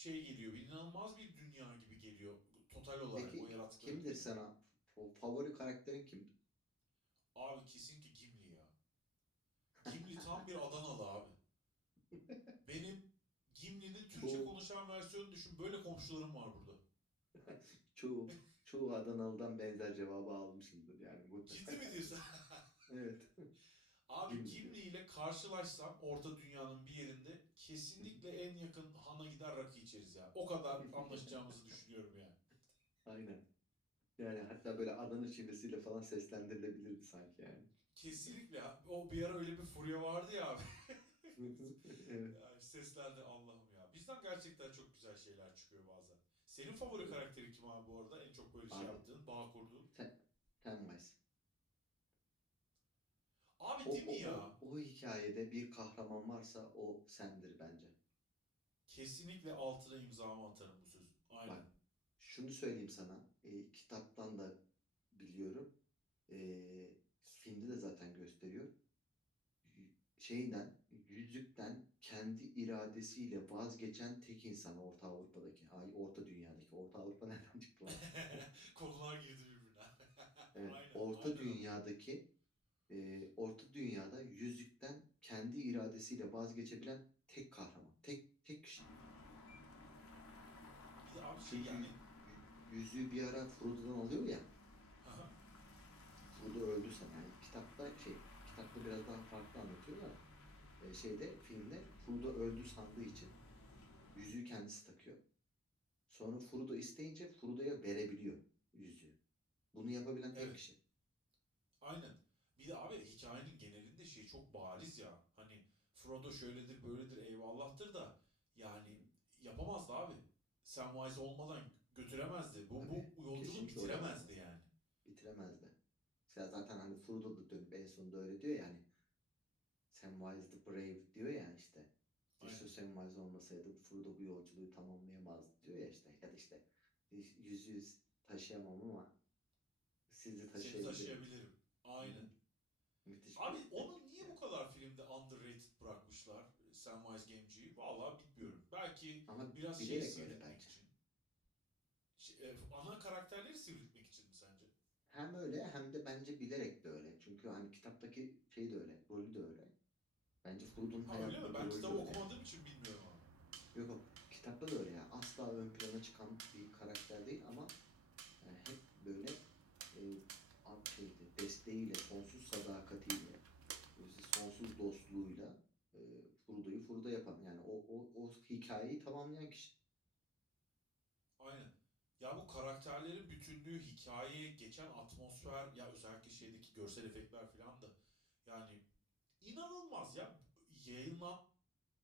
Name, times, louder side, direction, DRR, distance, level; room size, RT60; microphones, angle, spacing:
voice 1, 0.0-4.3 7.4-8.7 9.8-11.3 12.7-13.0 13.5-16.8 21.4-22.9 23.6-32.3 38.0-41.6 41.8-46.1 46.5-49.8 53.6-54.5 58.9-61.6 77.9-81.5 91.0-91.9 95.0-95.3 110.3-110.5 111.8-112.1 112.6-115.6 115.9-118.1 118.5-119.0 119.3-120.2 120.6-124.6 132.4-132.7 140.5-141.5 141.8-142.2 143.4-145.5 145.8-149.2 149.5-150.9 152.2-154.7 161.1-163.2 181.4-181.7 182.2-187.9 188.5-188.8 189.4-191.3, equal, 25° right, -1 dB, 0.8 m, -51 dB
voice 2, 3.8-4.5 5.0-6.2 9.7-10.2 12.1-12.4 14.2-14.5 17.3-18.3 18.7-21.4 21.7-21.9 22.9-23.4 24.3-24.7 28.0-28.1 33.1-33.4 34.2-37.6 41.4-42.3 47.0-47.1 48.7-49.0 49.9-50.1 50.6-51.1 53.8-57.9 61.5-61.6 62.2-64.5 65.1-65.7 66.3-66.9 67.2-68.7 69.7-69.9 70.2-77.9 80.5-82.2 82.9-87.0 87.3-88.2 88.4-88.9 91.4-91.9 92.2-92.4 92.6-94.4 96.3-98.2 98.5-100.2 100.8-103.3 104.1-105.2 106.1-108.4 108.7-109.1 109.7-110.7 122.9-123.0 123.4-124.3 125.2-125.6 126.3-128.8 129.9-131.8 132.4-136.6 137.1-137.9 138.3-139.1 140.1-141.2 142.0-142.2 143.1-143.5 144.2-144.3 148.4-148.5 149.3-149.5 149.8-150.7 155.1-159.7 160.4-162.2 163.7-167.7 168.4-169.4 169.9-170.2 170.6-173.3 174.0-175.5 175.9-179.7, left 1 dB, 5° left, -5 dB, 0.8 m, -49 dB
sound 1, 88.8-104.3, left 1 dB, 85° left, 0.6 m, -59 dB
blind person with White Cane, 160.6-175.4, right 9 dB, 90° right, 0.3 m, -54 dB
3.4 x 2.1 x 2.3 m, 0.37 s
head